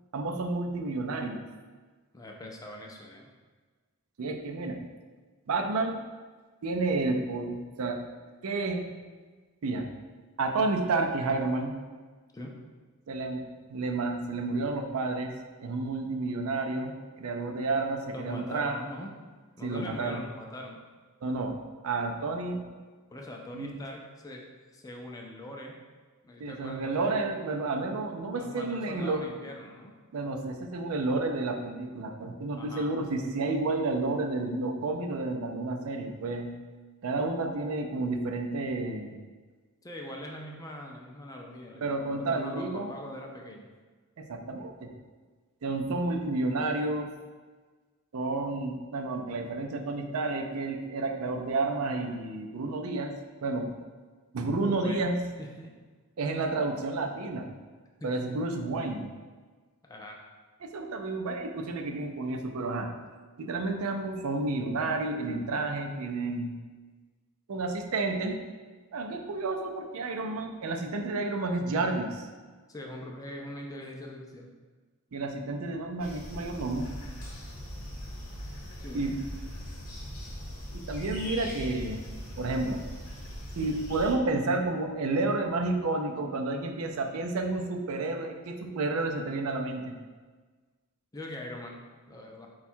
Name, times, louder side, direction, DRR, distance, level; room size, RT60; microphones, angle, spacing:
voice 1, 0.1-1.4 4.2-4.8 5.5-6.0 6.6-8.0 8.4-8.9 9.6-9.9 10.4-11.8 13.1-13.4 13.7-15.3 15.6-18.8 19.6-20.2 21.2-21.6 21.8-22.6 23.5-23.7 26.4-29.3 30.1-36.5 37.0-39.1 41.8-42.9 44.2-44.9 45.6-47.1 48.1-53.1 53.4-53.7 54.3-55.2 56.2-57.5 58.0-59.1 60.6-62.9 63.4-66.6 67.5-68.4 68.9-72.3 75.1-76.9 78.9-79.2 80.9-82.0 82.4-82.8 83.6-89.9, right 3 dB, 75° right, 4 dB, 0.5 m, -30 dB
voice 2, 2.1-3.3 12.3-12.6 18.1-19.1 19.6-20.8 23.1-24.5 24.7-25.8 26.2-27.2 28.3-29.9 32.5-32.9 39.8-43.7 54.6-55.1 55.4-55.8 58.0-58.4 59.8-60.2 64.8-65.9 72.7-74.5 78.8-79.2 91.1-92.5, left 1 dB, 15° left, 1 dB, 0.4 m, -42 dB
sound 1, 76.0-84.1, equal, 40° left, 0.9 m, -40 dB
4.5 x 2.3 x 4.3 m, 1.4 s
head